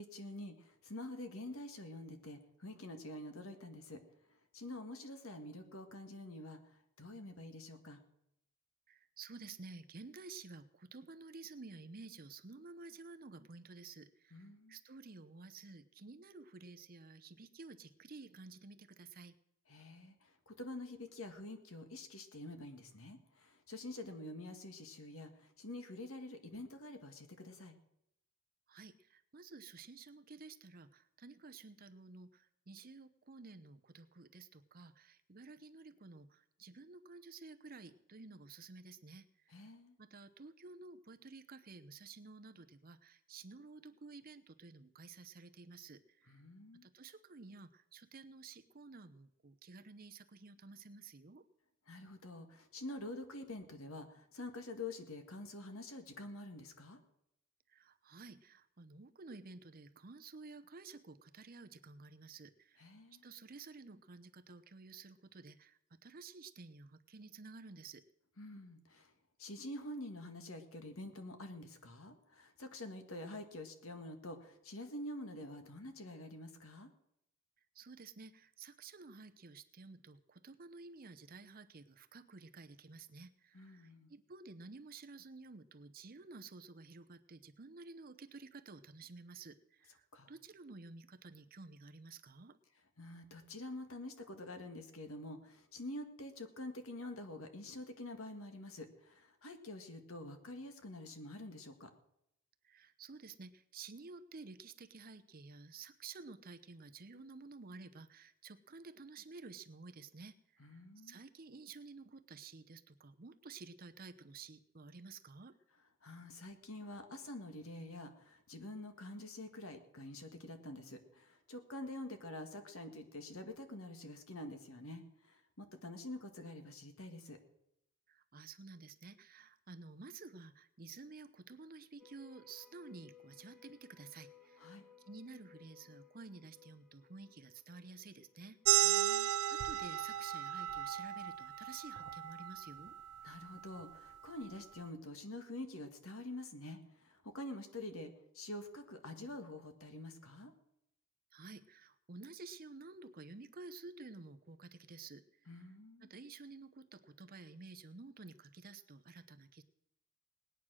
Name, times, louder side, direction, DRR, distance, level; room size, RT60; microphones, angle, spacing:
voice 1, 0.0-4.0 4.5-6.6 7.0-8.0 14.3-14.8 19.7-27.8 39.5-40.0 46.3-46.9 51.9-57.0 62.8-63.2 68.4-69.1 69.4-76.9 83.5-84.1 90.1-90.3 93.0-101.9 110.6-111.2 116.0-127.4 134.6-134.8 138.8-139.3 143.2-150.5 155.5-156.1, left 1 dB, 65° left, 7 dB, 1.8 m, -47 dB
voice 2, 8.9-19.3 28.7-39.3 40.0-46.4 46.8-51.5 57.7-62.9 63.2-68.0 77.7-92.6 102.6-115.6 128.1-134.7 135.1-143.0 151.3-155.2 155.5-155.6 156.0-159.6, right 4 dB, 45° right, 10 dB, 0.8 m, -53 dB
sound 1, 132.0-139.7 140.1-140.2, left 8 dB, ahead, 1.3 m, -63 dB
sound 2, 138.7-143.8, right 13 dB, 90° right, 0.4 m, -35 dB
19.0 x 9.4 x 6.2 m, 0.79 s
head